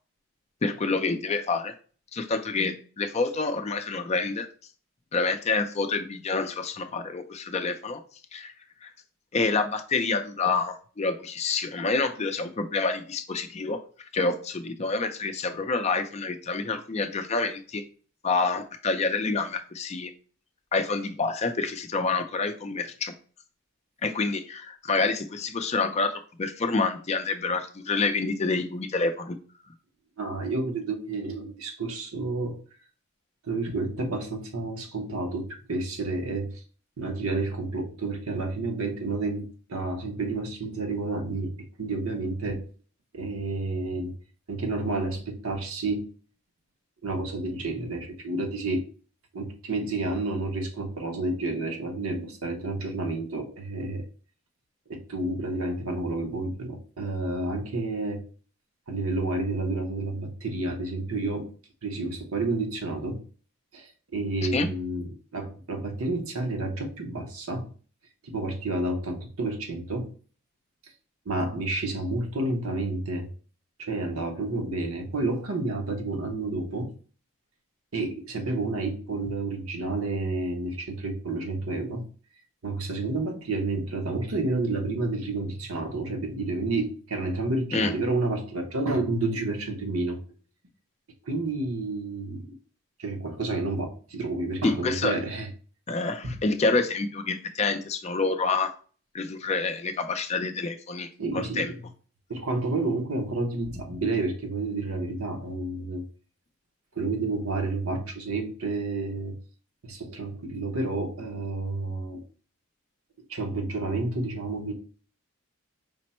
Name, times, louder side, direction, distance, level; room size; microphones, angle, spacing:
voice 1, 0.6-1.7 2.1-4.5 5.1-8.0 8.3-8.5 8.8-8.9 9.3-17.8 18.2-20.1 20.7-23.1 24.0-29.4 64.5-64.7 87.7-87.9 94.6-95.1 95.9-98.7 99.1-101.7, left 3 dB, 30° left, 0.4 m, -27 dB
voice 2, 30.2-32.6 33.5-36.5 37.0-42.7 43.1-44.2 44.5-46.1 47.0-48.8 49.3-54.1 54.9-58.2 58.9-61.5 61.8-63.2 63.7-67.7 68.2-70.1 71.3-73.3 73.8-76.9 77.9-82.1 82.6-90.2 91.3-92.5 93.0-95.5 96.2-96.3 101.2-101.8 102.3-106.1 107.0-109.4 109.8-112.2 113.3-114.7, right 2 dB, 75° right, 0.9 m, -30 dB
5.1 x 2.1 x 4.2 m
head